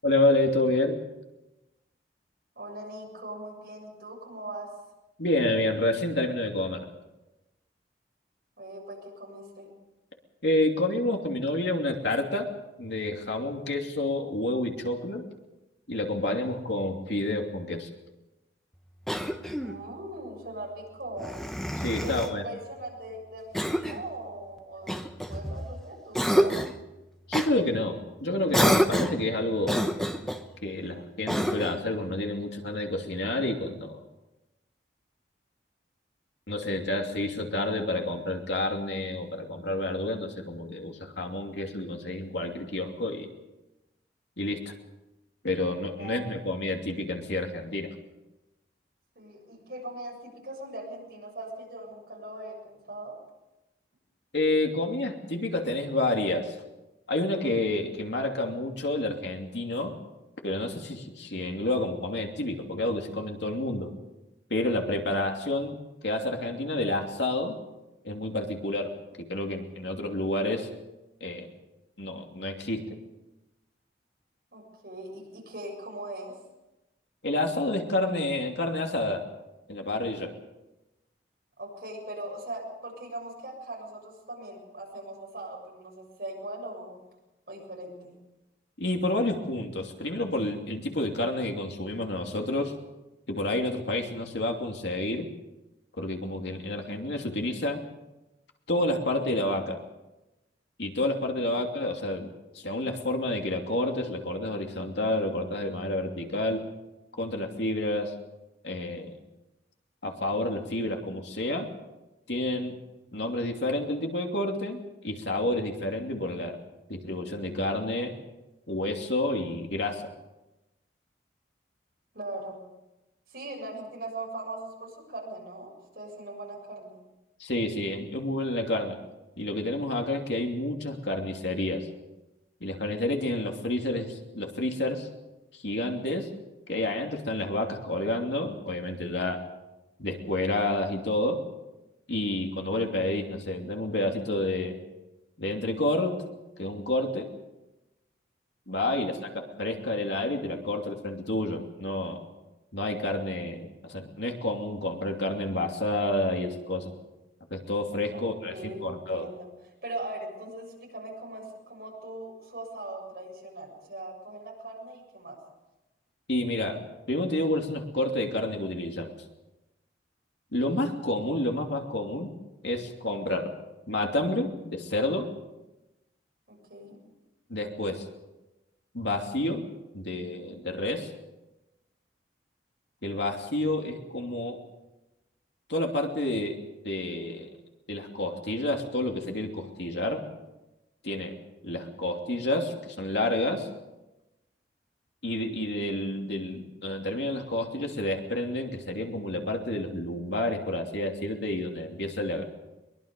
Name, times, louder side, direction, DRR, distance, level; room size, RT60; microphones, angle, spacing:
voice 1, 0.0-1.0 5.2-6.9 10.4-12.5 12.8-15.2 15.9-17.9 21.8-22.4 27.3-29.9 30.6-34.0 36.5-43.3 44.4-44.7 45.4-47.9 54.3-56.6 57.1-60.0 60.4-63.9 64.5-65.8 66.0-67.6 68.0-70.7 71.2-71.5 72.0-72.8 77.2-79.2 79.7-80.3 88.8-92.7 93.3-95.3 96.0-97.8 98.7-99.8 100.8-102.3 102.5-106.6 107.2-108.1 108.6-109.2 110.0-111.7 112.3-112.8 113.1-116.6 116.9-118.1 118.7-120.0 127.4-129.0 129.4-131.9 132.6-135.1 135.5-136.3 136.7-139.4 140.0-141.4 142.1-144.8 145.4-146.2 146.6-147.3 148.7-152.2 152.7-156.9 157.5-159.3 166.3-166.8 167.1-169.1 170.5-172.3 172.6-173.5 173.9-175.3 177.5-178.1 178.9-179.6 179.9-181.1 183.0-184.6 185.7-186.6 186.8-187.5 187.9-190.2 191.0-191.3 191.6-193.7 195.2-202.5, left 1 dB, 75° left, 2 dB, 2.9 m, -29 dB
voice 2, 2.6-4.7 8.6-9.7 19.6-21.4 22.0-26.6 46.0-46.2 49.2-53.2 74.5-76.3 81.6-87.0 87.5-88.2 101.4-101.7 122.1-122.6 123.3-127.0 148.9-149.1 158.1-158.2 158.5-159.5 159.8-165.4 176.5-177.0, right 1 dB, 60° right, 0 dB, 7.3 m, -40 dB
Cough, 19.1-19.8 21.2-22.3 23.5-24.1 24.9-25.7 26.1-26.8 27.3-27.5 28.5-29.2 29.6-30.4 31.3-31.8, equal, ahead, 1.0 m, -27 dB
23.0 x 22.5 x 5.3 m, 0.99 s
head